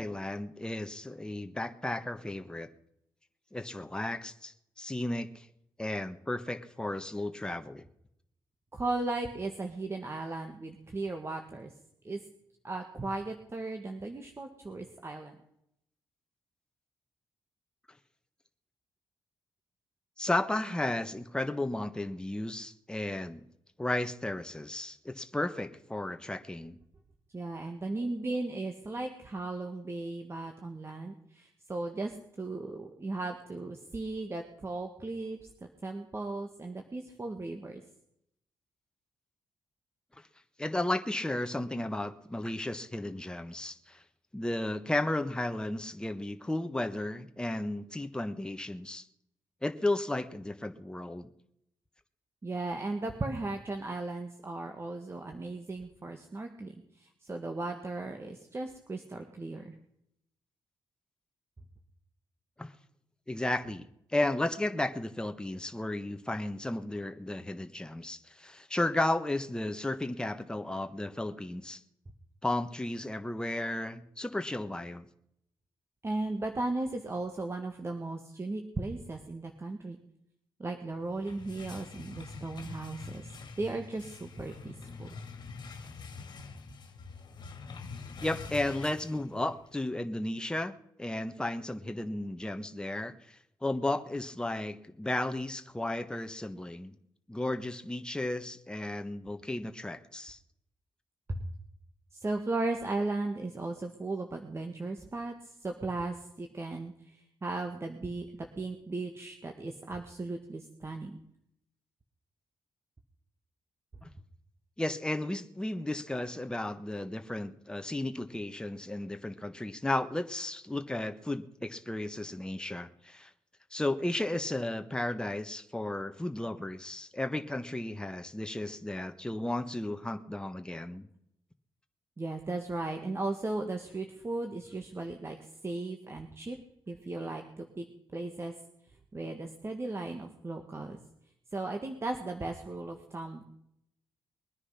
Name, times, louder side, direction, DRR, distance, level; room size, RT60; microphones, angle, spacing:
voice 1, 0.0-2.7 3.5-5.5 5.8-7.8 20.2-23.4 23.8-26.8 40.6-44.0 44.3-49.0 49.6-51.3 62.6-62.7 63.3-71.8 72.4-75.1 88.2-96.9 97.3-100.4 114.0-114.1 114.8-123.3 123.7-131.1, left 1 dB, 10° left, 7 dB, 1.3 m, -34 dB
voice 2, 8.7-11.7 12.0-12.2 12.6-15.4 27.3-35.4 35.8-37.8 52.4-56.7 57.0-59.7 76.0-80.0 80.6-83.2 83.6-85.1 101.3-101.5 102.1-105.3 105.6-111.2 132.2-136.6 136.9-137.8 138.1-138.5 139.1-141.0 141.5-143.4, right 2 dB, 30° right, 4 dB, 1.8 m, -36 dB
sound 1, 81.0-89.7, left 4 dB, 60° left, 2.0 m, -45 dB
21.5 x 9.8 x 5.8 m, 0.75 s
cardioid pair, 65°, 8 cm